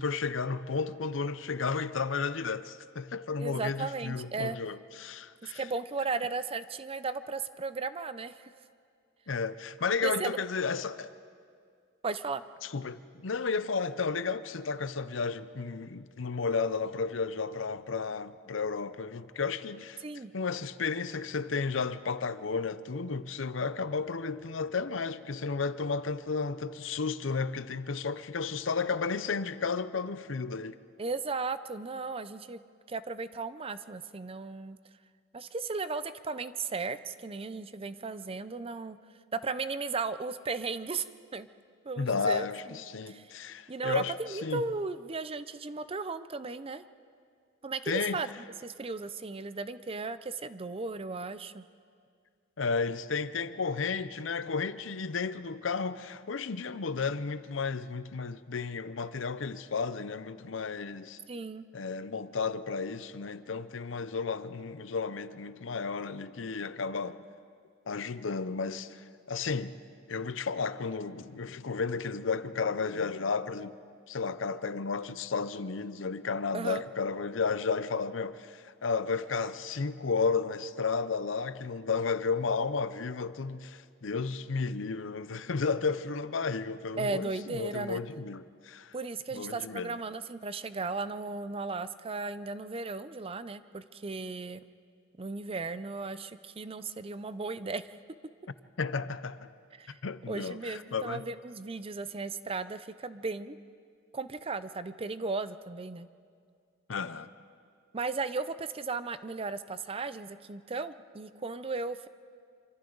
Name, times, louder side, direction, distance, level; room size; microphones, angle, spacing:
voice 1, 0.0-5.6 9.3-11.1 12.6-20.0 20.3-30.8 42.0-44.6 47.9-48.2 52.6-61.2 61.7-67.2 67.9-69.8 70.1-73.8 74.1-88.9 89.3-90.0 98.8-99.5 100.0-101.2 106.9-107.3, left 4 dB, 75° left, 0.7 m, -33 dB
voice 2, 3.4-4.6 5.4-8.5 10.0-10.4 12.0-12.4 20.0-20.3 31.0-32.6 32.9-34.8 35.3-39.0 39.3-41.5 41.8-42.5 43.1-43.3 43.7-46.8 47.6-48.3 48.6-51.6 61.3-61.6 76.5-76.8 87.0-88.0 88.9-94.6 95.2-97.9 99.7-100.0 100.3-103.6 104.1-106.1 107.9-112.1, right 4 dB, 30° right, 0.6 m, -36 dB
27.5 x 25.0 x 4.0 m
head